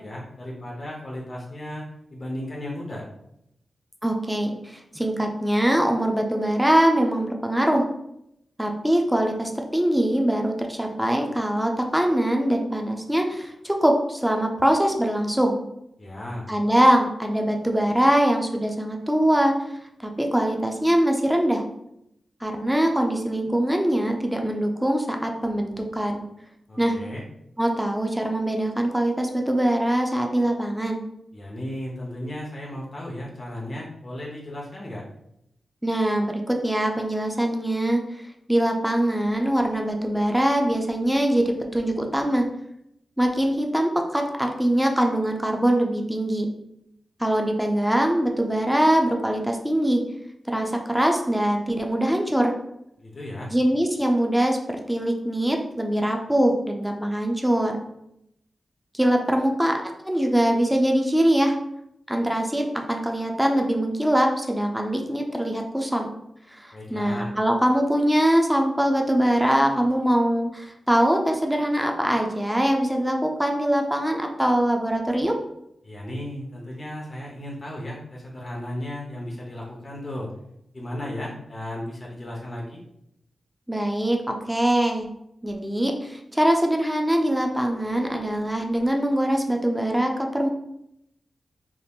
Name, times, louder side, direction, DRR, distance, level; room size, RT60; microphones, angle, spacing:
voice 1, 0.0-3.1 16.0-16.5 26.7-27.2 31.3-35.0 53.0-53.5 66.7-67.3 75.8-80.3 80.7-82.8, left 1 dB, 40° left, -3 dB, 0.7 m, -35 dB
voice 2, 4.0-7.8 8.6-15.6 16.5-19.5 20.0-21.6 22.4-26.2 26.8-27.0 27.6-31.0 35.8-38.0 38.5-42.5 43.2-46.5 47.2-50.0 50.5-52.5 53.5-54.6 54.9-57.8 58.9-61.6 62.1-66.1 66.5-75.4 83.7-85.1 85.4-90.5, right 1 dB, 5° right, 2 dB, 0.4 m, -23 dB
3.4 x 2.8 x 2.3 m, 0.79 s
wide cardioid pair, 110°, 0 cm